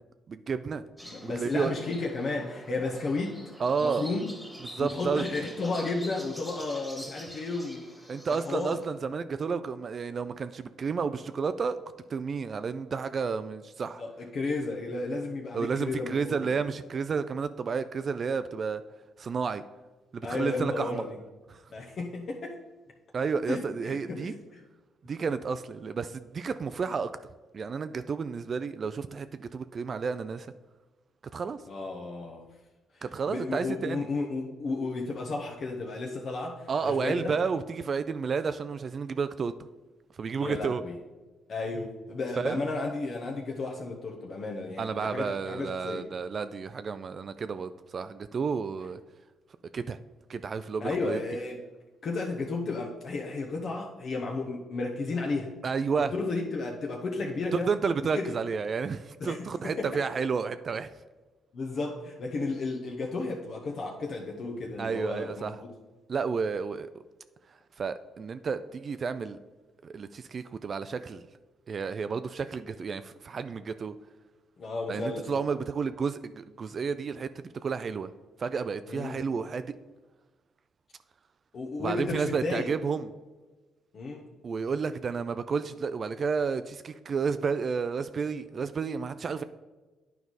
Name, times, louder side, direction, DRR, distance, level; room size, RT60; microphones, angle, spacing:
voice 1, 0.3-0.8 1.2-1.7 3.6-4.1 4.7-5.2 8.1-11.8 12.1-14.0 15.5-18.8 19.2-19.6 20.1-21.0 21.5-21.6 23.1-24.3 25.0-27.1 27.5-30.5 31.3-31.6 33.0-34.1 36.7-39.5 40.2-40.8 42.4-42.6 44.8-49.0 49.7-50.0 50.3-51.2 55.6-56.1 57.5-60.9 64.8-65.6 66.1-66.9 67.8-69.4 69.8-71.2 71.7-73.9 74.9-78.1 78.4-79.7 81.8-83.1 84.4-89.4, right 5 dB, 45° right, 11 dB, 0.3 m, -31 dB
voice 2, 1.0-3.4 3.8-4.3 4.8-7.8 8.3-8.8 14.0-16.5 20.2-21.2 21.7-22.6 23.5-24.3 31.7-32.5 32.9-37.4 40.4-41.0 41.5-46.1 50.8-51.6 52.0-55.5 56.1-57.7 58.1-58.4 59.2-59.9 61.5-65.7 74.6-75.4 78.9-79.2 81.5-82.7 83.9-84.3, left 3 dB, 55° left, 0 dB, 0.9 m, -33 dB
sound 1, 1.0-8.9, equal, ahead, 1.7 m, -46 dB
9.4 x 4.6 x 4.0 m, 1.2 s
cardioid pair, 90°, 0 cm